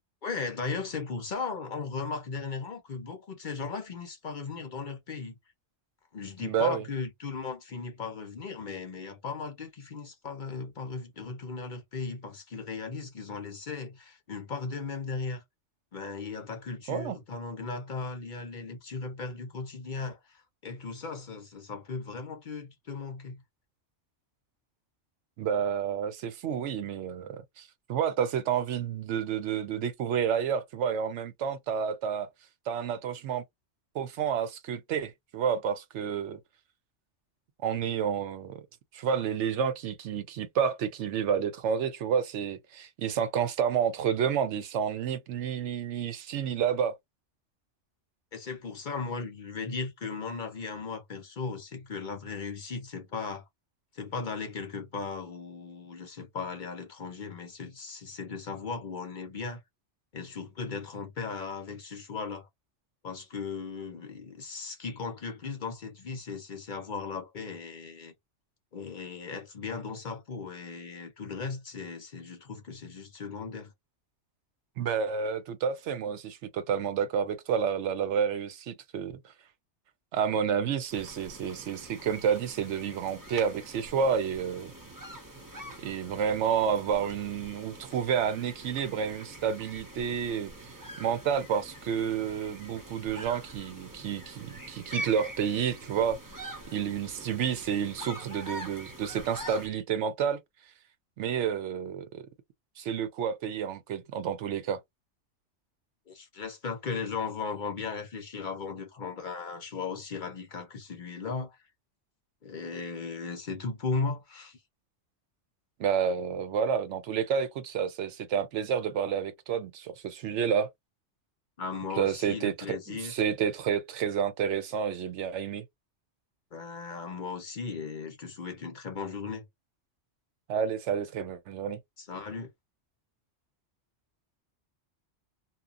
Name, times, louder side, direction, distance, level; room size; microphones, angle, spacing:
voice 1, 0.2-5.4 6.1-15.4 15.9-23.4 48.3-53.4 53.9-59.6 60.1-62.5 63.0-68.1 68.7-73.7 106.1-111.6 112.4-114.6 121.6-123.1 126.5-129.5 132.0-132.5, left 4 dB, 50° left, 0.7 m, -37 dB
voice 2, 6.4-6.8 16.9-17.2 25.4-32.3 32.7-33.4 33.9-36.4 37.6-38.6 38.9-47.0 74.8-79.2 80.1-84.7 85.8-90.7 91.0-96.2 96.7-100.4 101.2-102.2 102.8-104.8 115.8-120.7 121.9-125.6 130.5-131.8, right 7 dB, 80° right, 0.9 m, -30 dB
sound 1, 80.9-99.7, right 1 dB, 20° right, 0.7 m, -44 dB
2.8 x 2.1 x 2.4 m
omnidirectional pair, 1.2 m